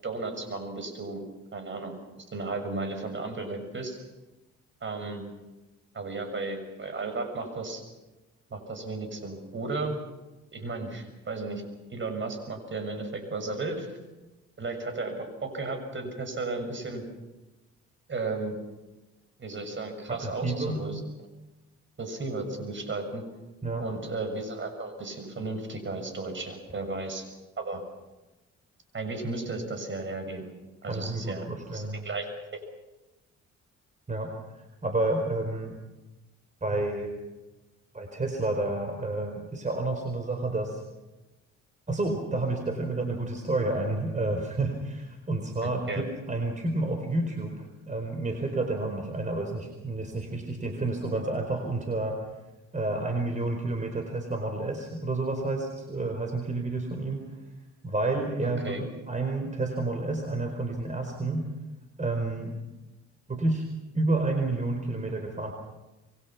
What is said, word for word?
Donuts machen, bis du, keine Ahnung, bis du eine halbe Meile von der Ampel weg bist. Ähm, aber ja, bei, bei Allrad macht das, macht das wenig Sinn. Oder, ich meine, ich weiß nicht, Elon Musk macht ja im Endeffekt, was er will. Vielleicht hat er einfach Bock gehabt, den Tesla da ein bisschen, ähm, wie soll ich sagen, krass auszulösen, Receiver zu gestalten. Ja. Und äh, wir sind einfach ein bisschen vernünftiger als Deutsche, wer weiß. Aber eigentlich müsste es das ja hergeben. Also es ist ja es ist die gleiche Technik. Ja, aber ähm, bei, bei Tesla, da äh, ist ja auch noch so eine Sache, dass... Achso, da habe ich, da fällt mir gerade eine gute Story ein. Äh, und zwar okay. gibt einen Typen auf YouTube, ähm, mir fällt gerade der Name nicht ein, aber ist nicht, ist nicht wichtig, den findest du ganz einfach unter äh, eine Million Kilometer Tesla Model S oder sowas heißt, äh, heißen viele Videos von ihm, weil er okay. einen Tesla Model S, einer von diesen ersten, ähm, wirklich über eine Million Kilometer gefahren hat.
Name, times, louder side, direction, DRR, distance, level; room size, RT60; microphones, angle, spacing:
voice 1, 0.0-1.2 1.5-1.9 2.3-4.0 4.8-5.2 5.9-7.8 8.5-10.0 10.5-11.6 11.9-13.9 14.6-17.0 18.1-18.6 19.4-21.0 22.0-23.2 23.8-27.2 27.6-27.8 28.9-30.5 30.8-31.5 31.7-32.3 45.6-46.0 58.4-58.8, right 3 dB, 40° right, 6 dB, 6.7 m, -34 dB
voice 2, 20.2-20.8 23.6-23.9 30.9-32.0 34.1-34.3 34.5-35.7 36.6-37.1 37.9-40.8 41.9-45.9 46.3-52.2 52.7-57.2 57.8-61.4 62.0-62.5 63.3-63.7 63.9-65.5, right 2 dB, 25° right, 3 dB, 4.6 m, -30 dB
27.5 x 23.0 x 6.0 m, 1.1 s
cardioid pair, 90°, 30 cm